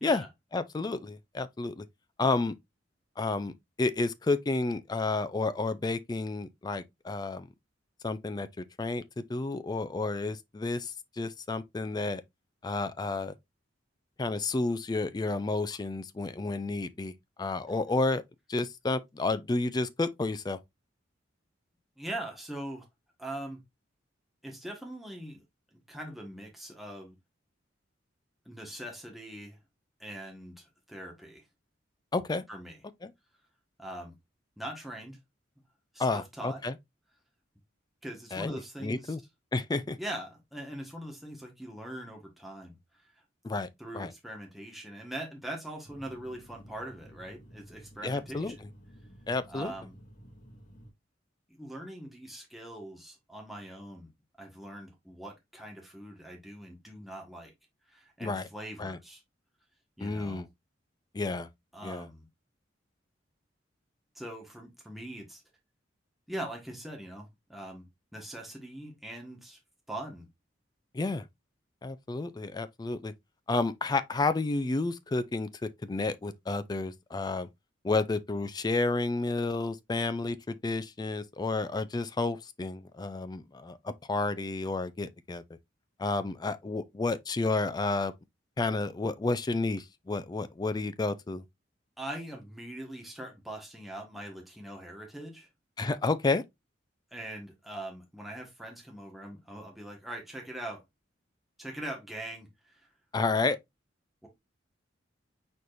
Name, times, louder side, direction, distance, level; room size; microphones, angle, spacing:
voice 1, 0.5-1.9 2.2-2.6 3.2-7.5 8.0-12.2 12.6-13.3 14.2-17.1 17.4-18.2 18.5-20.6 32.1-32.4 33.0-33.1 36.0-36.8 38.3-39.2 39.5-40.0 43.4-43.7 43.9-44.1 48.0-48.6 49.3-49.7 58.2-58.5 58.8-59.0 60.0-60.5 61.1-61.5 61.8-62.1 70.9-71.2 71.8-73.1 73.5-77.5 77.8-85.4 86.0-88.1 88.6-91.4 95.8-96.4 103.1-103.6, left 3 dB, 20° left, 0.4 m, -31 dB
voice 2, 22.0-22.9 23.2-23.6 24.4-25.4 25.7-27.1 28.4-29.6 30.0-31.4 32.5-32.8 33.8-34.2 34.6-35.2 35.9-36.6 38.0-39.1 40.0-43.2 43.8-48.5 49.5-49.9 51.5-54.1 54.4-57.5 57.9-59.2 60.0-60.4 61.7-62.3 64.1-65.4 66.3-69.6 69.9-70.3 92.0-95.5 97.1-100.8 101.6-102.9 104.2-104.3, right 1 dB, ahead, 1.3 m, -42 dB
sound 1, 45.8-50.9, equal, 45° left, 1.7 m, -53 dB
4.8 x 4.4 x 2.5 m
head